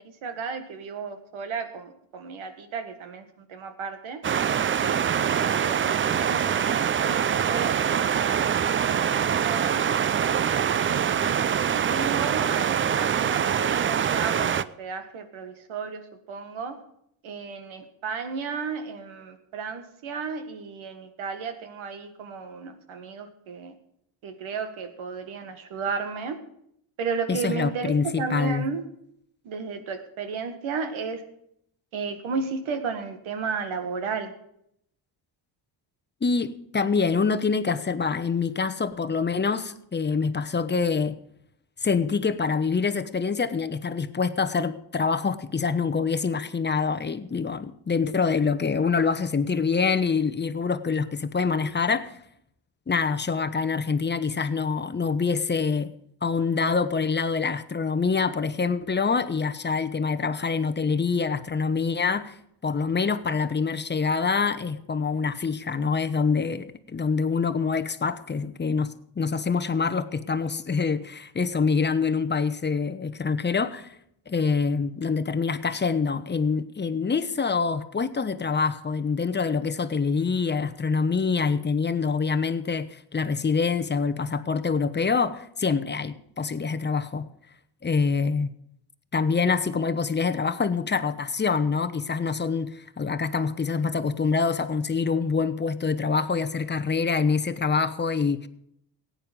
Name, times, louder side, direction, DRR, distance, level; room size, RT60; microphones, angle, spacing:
voice 1, 0.0-4.2 4.8-9.2 9.4-9.9 10.4-12.7 12.9-16.0 16.3-16.8 17.2-23.7 24.2-26.4 27.0-28.8 29.4-31.2 31.9-34.3, right 5 dB, 75° right, 8 dB, 1.9 m, -34 dB
sound 1, 4.2-14.6, right 8 dB, 25° right, 0.4 m, -24 dB
voice 2, 27.3-28.6 36.2-41.2 41.8-52.2 52.9-55.9 56.2-62.4 62.6-73.9 74.3-87.3 87.8-88.5 89.1-98.5, left 5 dB, 20° left, 11 dB, 0.9 m, -25 dB
16.0 x 9.1 x 5.3 m, 0.72 s
cardioid pair, 85°, 49 cm